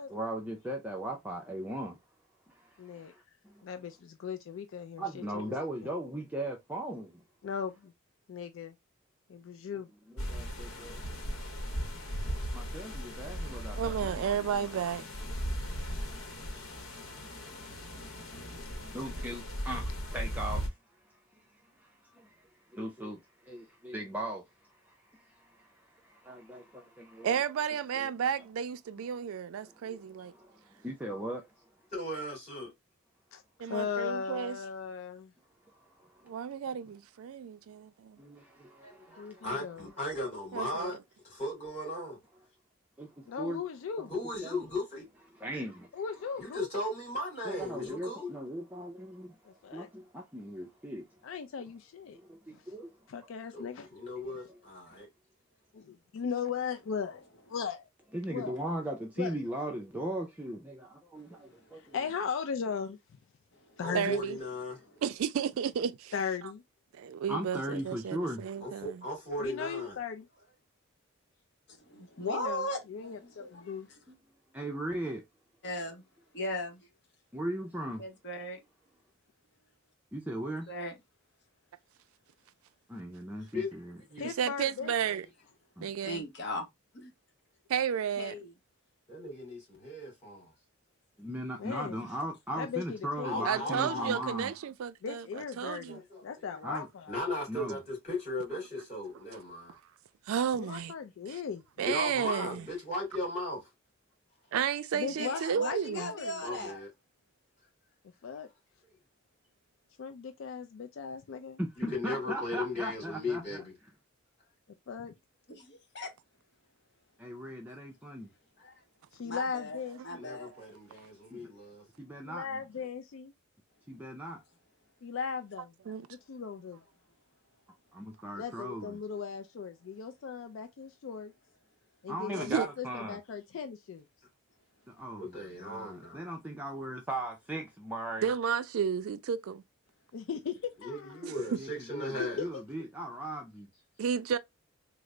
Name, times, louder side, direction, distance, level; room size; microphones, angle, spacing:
voice 1, 0.1-2.0 2.5-3.6 5.0-7.2 10.1-11.0 12.5-14.8 16.2-16.3 16.6-16.7 17.2-17.4 18.0-18.1 18.8-20.7 21.8-24.4 24.9-27.4 27.9-28.1 29.6-31.4 35.7-36.4 38.2-39.4 43.0-43.6 44.0-44.1 44.4-44.6 45.3-45.9 47.4-49.4 49.7-51.1 52.1-52.9 53.2-53.3 55.0-55.1 58.1-62.0 67.3-68.4 74.1-74.2 74.5-75.2 77.3-78.0 80.1-80.7 82.9-84.0 85.8-85.9 91.2-94.5 96.6-96.9 97.5-97.8 111.6-113.6 117.2-118.3 121.3-121.5 122.0-122.6 123.9-124.4 127.9-129.0 132.1-133.2 134.9-138.3 141.5-143.7, right 1 dB, 10° right, 0.4 m, -39 dB
voice 2, 2.8-3.1 3.6-5.4 7.4-7.9 8.3-8.7 9.3-9.9 33.3-35.3 39.2-39.9 43.3-44.1 45.9-46.7 49.4-49.9 51.2-52.2 53.1-53.9 55.7-57.2 57.5-57.9 58.3-58.6 59.2-59.3 61.9-63.0 63.8-64.2 66.1-66.6 69.4-70.3 72.2-73.9 84.2-84.9 91.6-92.0 92.6-93.9 95.0-97.2 100.6-101.6 104.9-106.4 108.2-108.5 110.0-111.6 114.9-115.1 119.1-120.2 122.2-123.3 125.0-125.7 126.1-126.8 128.4-131.3 132.0-134.0 140.1-140.5 140.8-141.3 142.2-142.3, left 6 dB, 70° left, 0.3 m, -38 dB
sound 1, 10.2-20.7, equal, 85° left, 0.9 m, -37 dB
voice 3, 13.7-15.0 27.2-30.3 33.6-34.6 36.3-38.2 40.5-41.0 63.9-64.4 65.0-66.1 66.9-69.0 84.2-85.3 85.8-86.2 87.7-88.3 93.4-96.0 100.3-100.9 101.3-101.4 101.8-102.6 104.5-106.1 125.9-126.1 132.5-132.7 138.2-139.6 141.2-141.3 144.0-144.4, right 7 dB, 85° right, 0.3 m, -32 dB
voice 4, 31.9-32.7 38.8-41.0 41.2-42.2 44.1-45.0 46.4-48.3 53.5-55.1 63.8-64.8 68.6-70.0 83.5-83.7 84.1-84.3 85.1-85.2 89.1-90.5 93.2-94.1 95.9-96.6 97.1-99.8 101.8-103.6 106.4-106.9 111.9-113.7 118.6-118.7 120.1-121.8 135.2-136.2 140.8-142.5, left 1 dB, 30° left, 2.5 m, -37 dB
voice 5, 61.2-61.9 63.6-63.8 71.7-74.0 75.6-76.0 76.3-76.8 78.0-78.6 80.4-80.9 86.0-86.7 86.9-87.1 88.2-88.5 105.2-106.8 115.5-116.1 119.2-119.8 120.0-120.5, left 1 dB, 55° left, 0.9 m, -38 dB
3.7 x 2.0 x 3.1 m
head